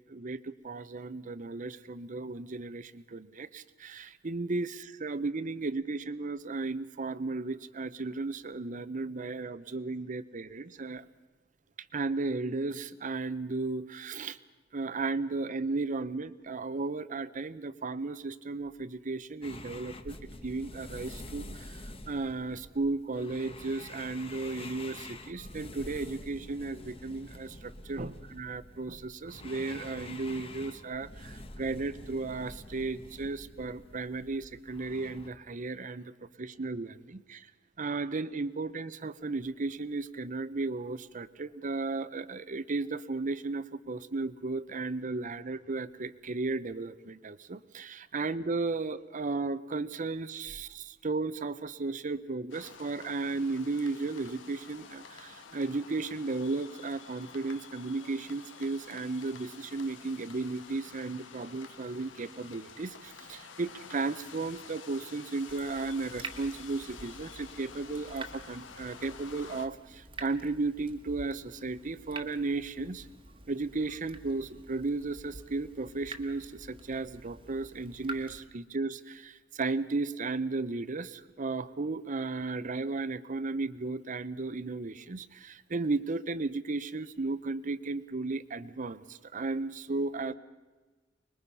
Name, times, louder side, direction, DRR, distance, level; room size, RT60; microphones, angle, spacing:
voice 1, 0.1-11.1 11.9-14.4 14.7-37.5 37.8-73.1 73.5-90.3, right 3 dB, 45° right, 14 dB, 0.7 m, -35 dB
sound 1, 19.4-35.3, left 2 dB, 30° left, 1.1 m, -47 dB
sound 2, 52.5-69.7, left 5 dB, 85° left, 1.3 m, -50 dB
Water tap faucet / Drip, 65.5-78.4, right 3 dB, 25° right, 1.4 m, -48 dB
25.0 x 21.0 x 5.5 m, 1.3 s
head